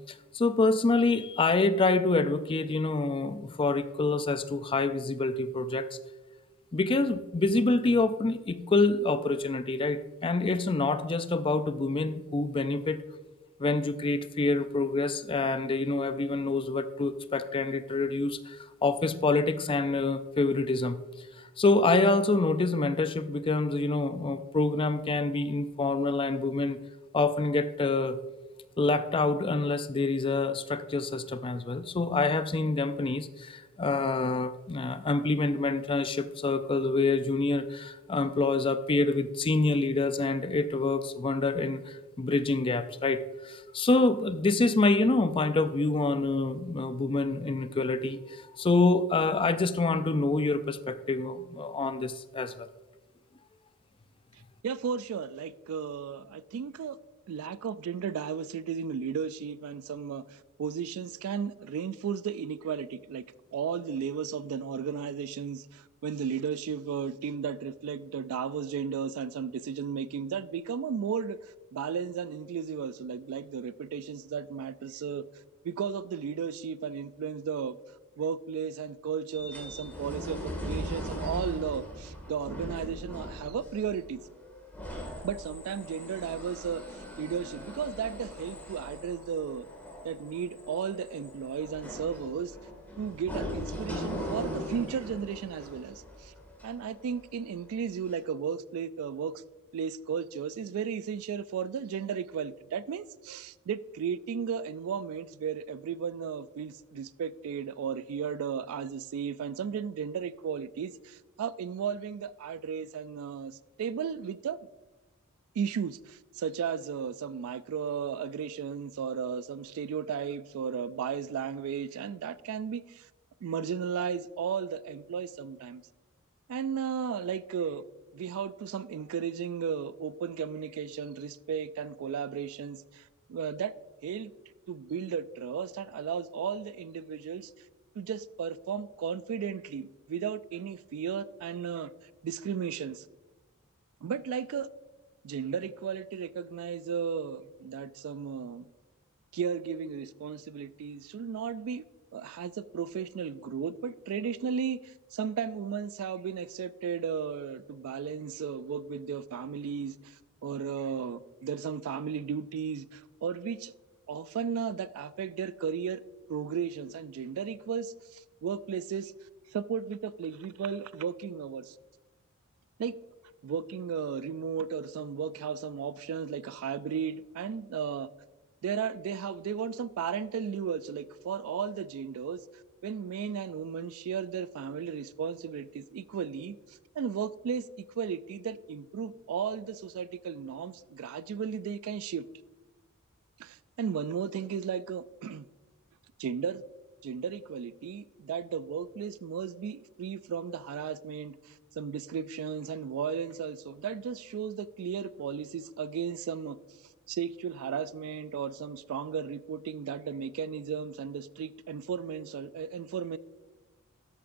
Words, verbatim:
So personally, I try to advocate, you know, for equal access to high visibility projects because visibility often equal opportunity, right? And it's not just about women who benefit when you create fair progress, and you know everyone knows what to expect, and it reduce office politics and uh, favoritism. So I also notice mentorship becomes, you know, a program can be informal, and women often get uh, left out unless there is a structured system as well. So I have seen companies uh, uh, implement mentorship circles where junior employees are paired with senior leaders, and it works wonder in bridging gaps, right? So this is my, you know, point of view on uh, uh, women inequality. So uh, I just want to know your perspective uh, on this as well. Yeah, for sure. Like, uh, I think uh, lack of gender diversity in leadership and some uh, positions can reinforce the inequality. Like all the levels of the organizations, when the leadership uh, team that reflect the diverse genders and some decision making that become a more balanced and inclusive also. Like like the reputations that matters uh, because of the leadership and influence the workplace and cultures and some policy of creations and all the the organization have a priorities, but sometimes gender diverse uh, leadership because that the help to address the that need all the employees and servers to get an inspiration for the future generation as well as. And I think in inclusive like a workplace uh, workplace cultures is very essential for the gender equality. That means that creating uh, environments where everyone uh, feels respected or heard uh, as a safe, and some gen- gender equalities are involving the address and uh, stable with the issues such as uh, some microaggressions or uh, some stereotypes or uh, biased language, and that can be marginalize all the employees sometimes. And uh, like uh, we have to some encouraging uh, open communication, respect and collaborations uh, that help to build a trust and allows all the individuals to just perform confidently without any fear and uh, discriminations. But like uh, gender equality recognize uh, that some uh, caregiving responsibilities should not be uh, has a professional growth, but traditionally sometimes women have been accepted uh, to balance uh, work with their families, or uh, there's some family duties or which often uh, that affect their career progressions. And gender equals workplaces support with a flexible working hours, like working uh, remote or some work have some options like a hybrid, and uh, there are they have they want some parental leave also like for all the genders. When men and women share their family responsibilities equally and workplace equality that improve all the societal norms, gradually they can shift. And one more thing is like uh, gender gender equality that the workplace must be free from the harassment, some descriptions and violence also. That just shows the clear policies against some uh, sexual harassment or some stronger reporting, that the mechanisms and the strict enforcement enforcement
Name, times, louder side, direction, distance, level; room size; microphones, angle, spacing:
voice 1, 0.1-5.9 6.7-13.0 13.6-26.8 27.1-28.2 28.8-52.7, left 3 dB, 25° left, 0.4 m, -27 dB
voice 2, 54.6-57.0 57.3-63.2 63.5-71.4 71.7-75.2 75.6-77.8 78.2-84.2 85.2-86.8 87.2-89.7 90.0-92.5 93.0-96.3 96.6-99.4 99.7-114.6 115.6-123.1 123.4-125.8 126.5-127.8 128.1-133.7 134.0-134.3 134.7-137.5 138.0-141.9 142.2-143.0 144.0-144.7 145.2-148.6 149.3-151.8 152.1-160.2 160.4-163.7 164.1-166.0 166.3-169.1 169.5-171.7 172.8-172.9 173.4-178.1 178.6-182.4 182.8-186.6 187.0-192.2 193.4-195.4 196.2-196.6 197.0-206.6 207.1-213.2, right 7 dB, 80° right, 0.3 m, -34 dB
sound 1, 79.3-97.5 98.1-98.2, equal, 10° left, 2.1 m, -40 dB
12.5 x 8.7 x 2.6 m
head